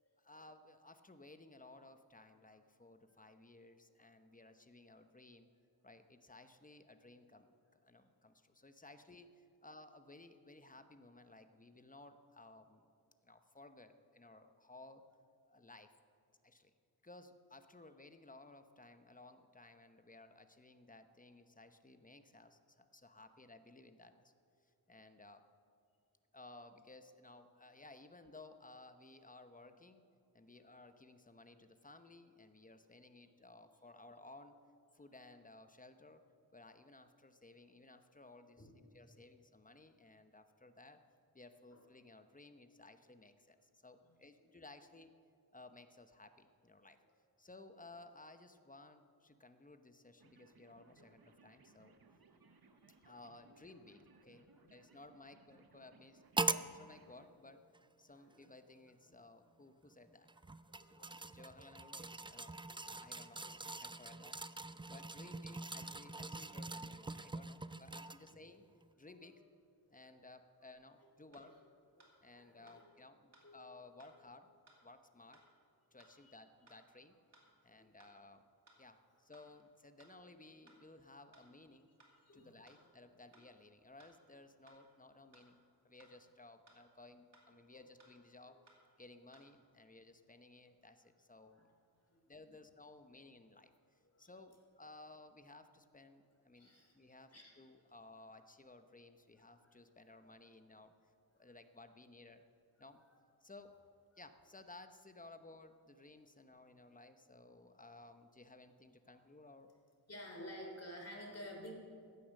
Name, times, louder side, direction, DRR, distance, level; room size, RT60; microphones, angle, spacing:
voice 1, 0.2-5.5 5.8-7.5 7.8-12.9 13.2-15.0 15.5-15.9 16.4-16.7 17.0-24.3 24.6-25.4 26.3-30.1 30.3-34.6 34.9-36.2 36.5-41.0 41.3-45.1 45.5-47.0 47.4-51.9 53.0-57.6 58.0-60.4 60.9-62.6 62.8-64.6 64.9-68.6 69.0-69.4 69.9-71.6 72.2-74.5 74.8-75.4 75.9-77.2 77.6-78.5 78.8-81.9 82.3-88.6 89.0-91.7 92.3-101.0 101.3-102.4 102.8-103.0 103.4-103.7 104.2-109.7, left 2 dB, 20° left, 9 dB, 0.9 m, -58 dB
sound 1, 50.2-57.3, right 4 dB, 60° right, 1.1 m, -66 dB
sound 2, 56.4-56.7 57.7-57.8 60.3-68.3 68.8-68.9, right 3 dB, 15° right, 0.3 m, -42 dB
voice 2, 58.1-58.5 60.7-61.4 62.6-63.1 63.4-63.5 64.0-64.1 64.8-65.0 67.6-67.7 68.3-68.4 69.2-69.3 69.8-69.9 71.3-71.6 71.9-72.1 72.3-72.8 73.4-73.6 76.2-76.4 77.7-77.8 79.1-79.2 82.2-82.8 86.0-86.2 87.7-87.9 88.5-88.6 91.5-91.7 92.0-92.6 94.0-94.4 96.5-97.5 99.6-99.7 100.2-100.3 103.1-103.2 109.1-109.2 110.1-111.7, equal, 35° left, 0 dB, 3.3 m, -54 dB
sound 3, 70.7-70.8 71.3-71.5 72.0-72.1 72.7-72.8 73.3-73.5 74.0-74.1 74.7-74.8 75.3-75.5 76.0-76.1 76.7-76.8 77.3-77.5 78.0-78.1 78.7-78.8 79.3-79.5 80.0-80.1 80.7-80.8 81.3-81.5 82.0-82.1 82.7-82.8 83.3-83.5 84.0-84.1 84.7-84.8 85.3-85.5 86.0-86.1 86.7-86.8 87.3-87.5 88.0-88.1 88.7-88.8 89.3-89.4, right 2 dB, 85° right, 2.5 m, -65 dB
15.0 x 10.0 x 6.5 m, 2.4 s
wide cardioid pair, 60°, 40 cm